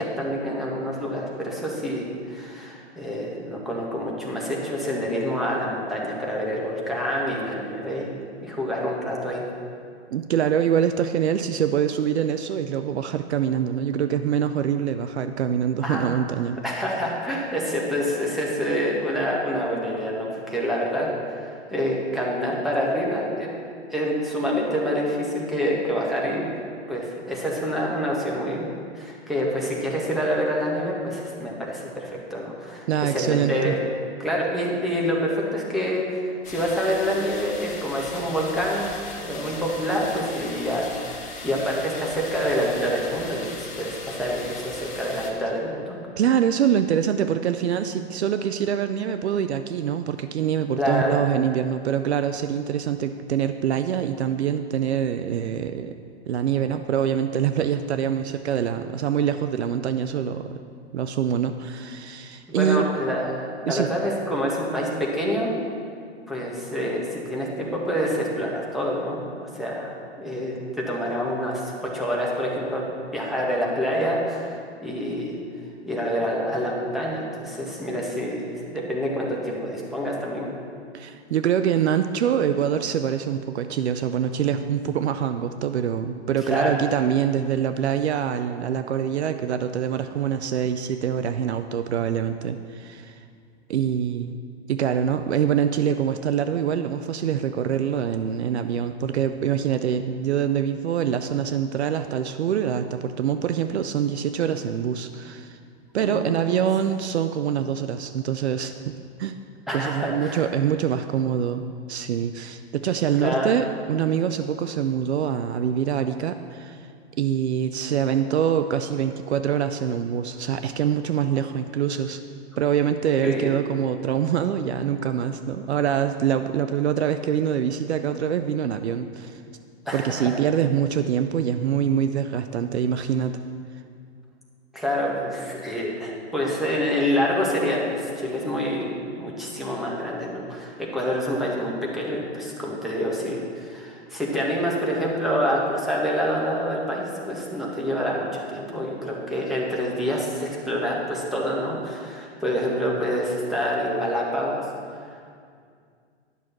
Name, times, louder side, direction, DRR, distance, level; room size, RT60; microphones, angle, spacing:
voice 1, 0.0-9.5 15.8-16.2 16.6-23.5 23.9-26.4 26.9-28.7 28.9-33.8 34.2-38.9 39.1-46.0 50.8-51.2 62.5-65.5 66.3-69.9 70.2-75.4 75.8-80.5 86.4-86.8 106.0-106.5 109.7-110.5 113.2-113.5 123.2-123.5 129.8-130.3 134.7-154.7 155.0-155.1, equal, ahead, -4 dB, 1.7 m, -27 dB
voice 2, 10.1-16.6 32.9-33.7 46.2-55.9 56.3-60.6 60.9-62.9 63.7-63.9 80.9-93.2 93.7-94.4 94.7-105.6 105.9-109.4 109.7-111.6 111.9-116.8 117.2-122.2 122.6-129.4 129.9-133.4, right 9 dB, 75° right, 9 dB, 0.5 m, -24 dB
sound 1, 36.4-45.3, left 3 dB, 20° left, 1.3 m, -39 dB
11.0 x 6.3 x 5.9 m, 2.2 s
hypercardioid pair, 110°, 34 cm